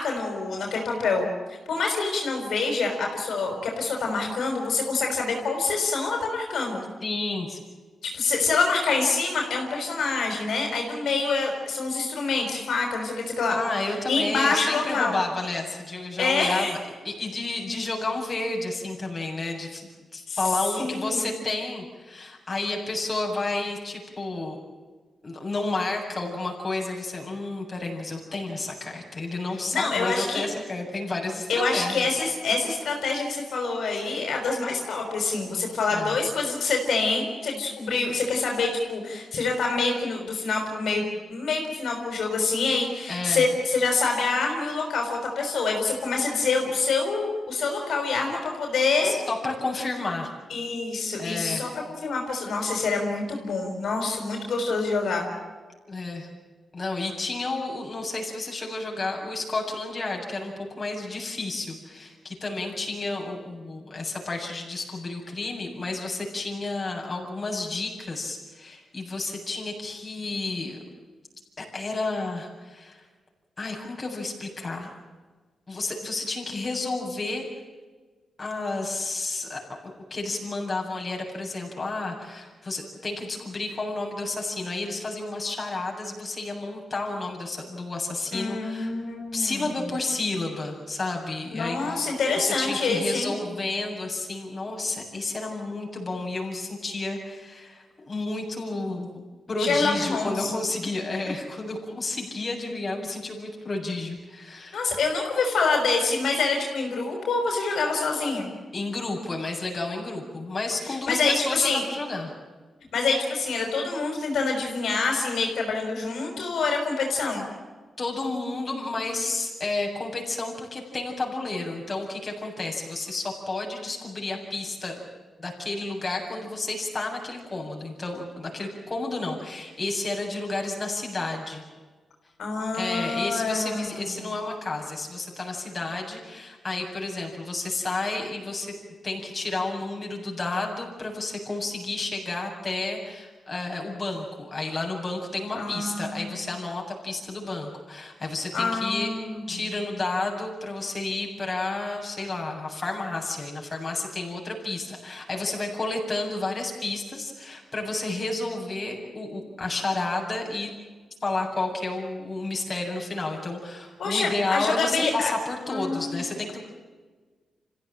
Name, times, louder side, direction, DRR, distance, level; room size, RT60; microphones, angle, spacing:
voice 1, 0.0-6.8 8.0-13.6 14.1-15.1 16.2-16.7 20.3-20.4 20.8-21.3 29.7-30.5 31.5-49.1 50.5-51.7 52.0-55.2 88.3-89.8 91.5-93.3 99.6-100.5 104.7-108.5 110.9-111.8 112.9-117.4 132.4-134.2 145.5-146.4 148.5-149.6 164.0-165.3 165.7-166.2, left 4 dB, 80° left, 2 dB, 5.7 m, -26 dB
voice 2, 7.0-7.6 13.5-16.7 17.0-24.6 25.2-32.0 35.9-36.2 43.1-43.4 49.0-50.3 51.2-51.6 55.9-56.3 56.7-70.8 71.6-73.0 73.6-74.9 75.7-77.5 78.4-88.9 89.3-92.1 92.4-99.2 99.5-104.9 108.7-112.3 118.0-125.0 125.4-131.6 132.7-138.7 139.0-149.1 149.5-160.7 161.2-166.6, left 2 dB, 35° left, 0 dB, 7.7 m, -31 dB
26.5 x 16.0 x 9.0 m, 1.4 s
cardioid pair, 80°, 0 cm